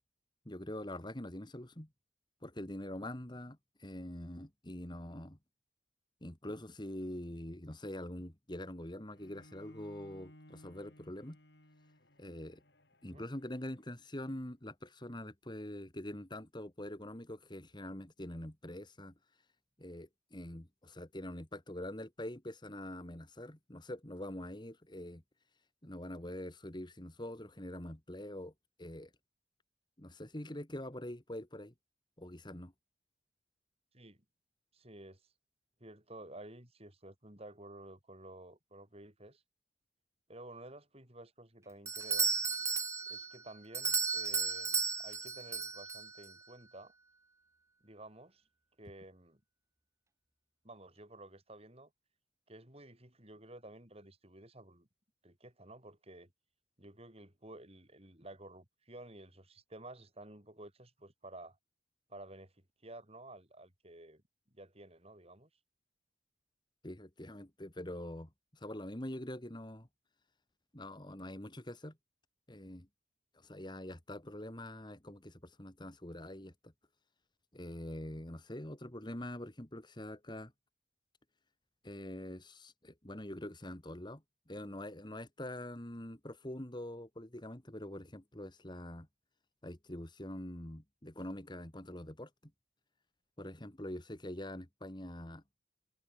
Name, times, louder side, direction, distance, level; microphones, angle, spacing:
voice 1, 0.5-1.9 2.4-5.4 6.2-11.4 12.2-12.6 13.0-19.1 19.8-25.2 25.8-28.5 28.8-29.1 30.0-31.7 32.2-32.7 66.8-69.9 70.7-72.0 72.5-72.9 73.3-76.7 77.5-80.5 81.8-89.1 89.6-92.3 93.4-95.4, left 1 dB, 25° left, 2.2 m, -44 dB
Bowed string instrument, 9.1-14.3, left 1 dB, 65° left, 6.4 m, -60 dB
voice 2, 33.9-34.2 34.7-35.3 35.8-39.4 40.3-42.3 43.1-46.9 47.8-48.4 48.8-49.4 50.6-51.9 52.5-54.9 55.2-56.3 56.8-61.6 62.1-62.5 62.8-64.2 64.5-65.5, right 1 dB, 35° right, 6.9 m, -52 dB
Doorbell, 41.9-46.3, right 5 dB, 15° right, 1.3 m, -34 dB
head